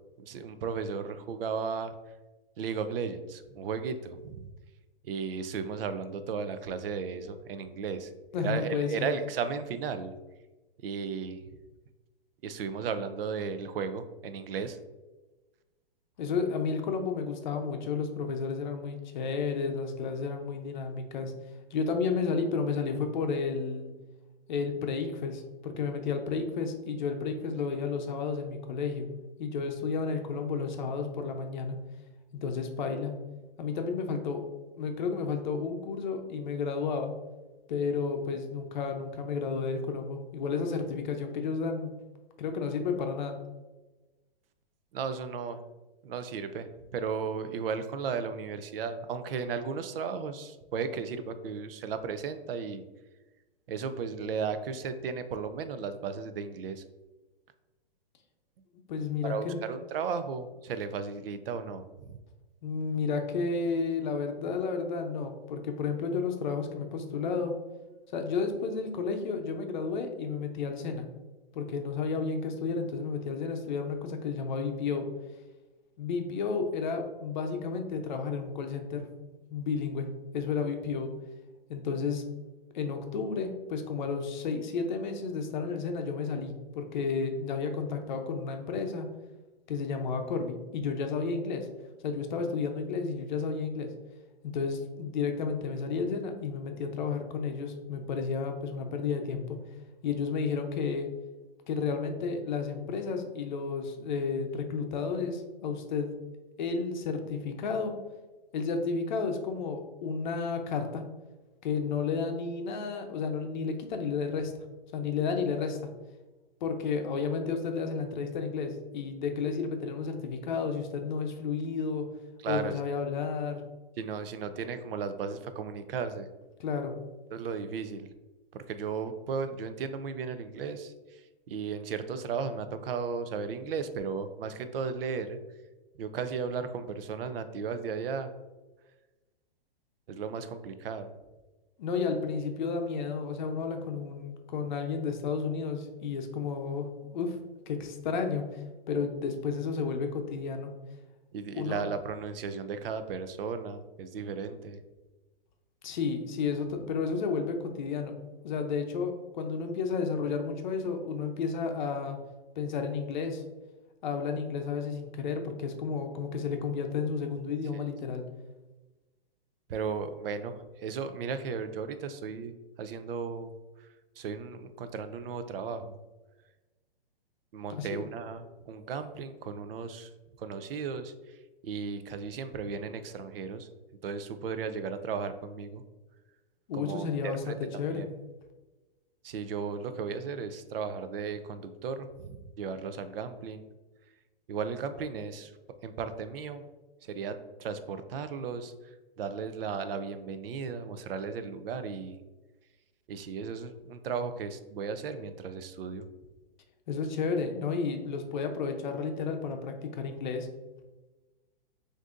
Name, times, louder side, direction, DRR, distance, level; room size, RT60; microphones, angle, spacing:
voice 1, 0.2-1.9 2.6-4.5 5.0-8.1 8.4-10.1 10.8-11.4 12.4-14.8 44.9-45.6 46.0-52.8 53.7-56.8 59.2-62.2 122.4-122.8 124.0-126.3 127.3-128.1 128.5-135.4 136.0-138.3 140.1-141.1 151.3-154.8 167.7-167.9 169.7-172.5 172.8-173.5 173.8-173.9 174.2-176.0 177.5-180.1 180.4-181.4 181.6-183.7 184.0-185.8 186.7-187.5 187.9-188.1 189.2-193.6 194.5-195.5 195.8-196.6 197.0-198.7 199.2-202.2 203.1-206.1, right 5 dB, 70° right, 10 dB, 0.5 m, -35 dB
voice 2, 8.3-9.1 16.2-21.3 21.7-23.8 24.5-29.1 29.4-31.8 32.3-33.1 33.6-34.4 34.8-37.1 37.7-41.9 42.4-43.4 58.9-59.6 62.6-67.5 68.1-71.1 71.5-75.1 76.0-79.1 79.5-80.1 80.3-81.1 81.7-82.3 82.7-89.1 89.7-91.7 92.0-93.9 94.4-99.6 100.0-101.1 101.7-106.1 106.6-107.9 108.5-111.0 111.6-114.5 114.9-115.8 116.6-122.0 122.5-123.6 126.6-127.0 141.8-147.4 147.7-150.7 151.5-151.8 155.8-158.2 158.4-162.2 162.6-163.4 164.0-168.2 177.7-178.0 186.7-188.1 206.9-210.5, left 5 dB, 50° left, 5 dB, 0.6 m, -32 dB
6.1 x 2.6 x 2.5 m, 1.2 s
hypercardioid pair, 155°, 30 cm